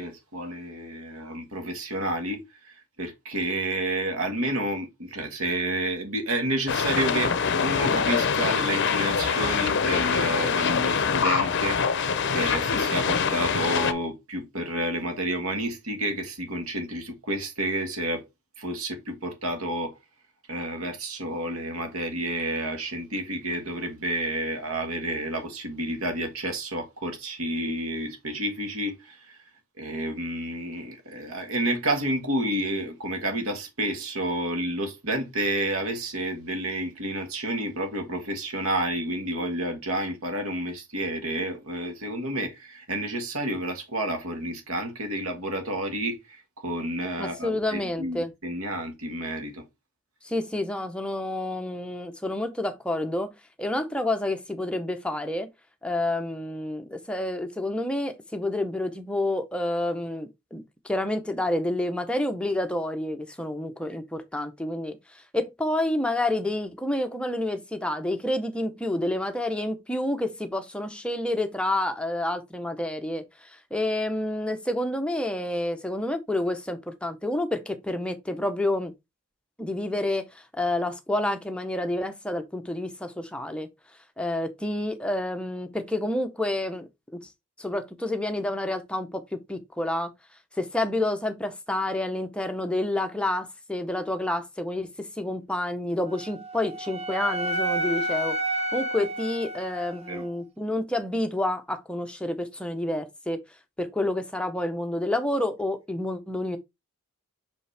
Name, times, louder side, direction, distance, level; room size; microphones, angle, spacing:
voice 1, 0.0-7.3 7.6-18.2 18.6-19.9 20.5-29.4 29.8-49.6 100.1-100.2, right 1 dB, 70° right, 1.6 m, -30 dB
sound 1, 6.7-13.9, left 6 dB, 50° left, 0.6 m, -24 dB
voice 2, 47.2-48.3 50.2-55.5 55.8-78.9 79.6-83.7 84.2-86.9 87.2-87.3 87.6-90.1 90.6-98.4 98.7-103.4 103.8-106.6, left 1 dB, 5° left, 0.6 m, -29 dB
Wind instrument woodwind instrument, 96.0-100.3, right 1 dB, 30° right, 0.8 m, -30 dB
5.7 x 5.2 x 3.3 m
head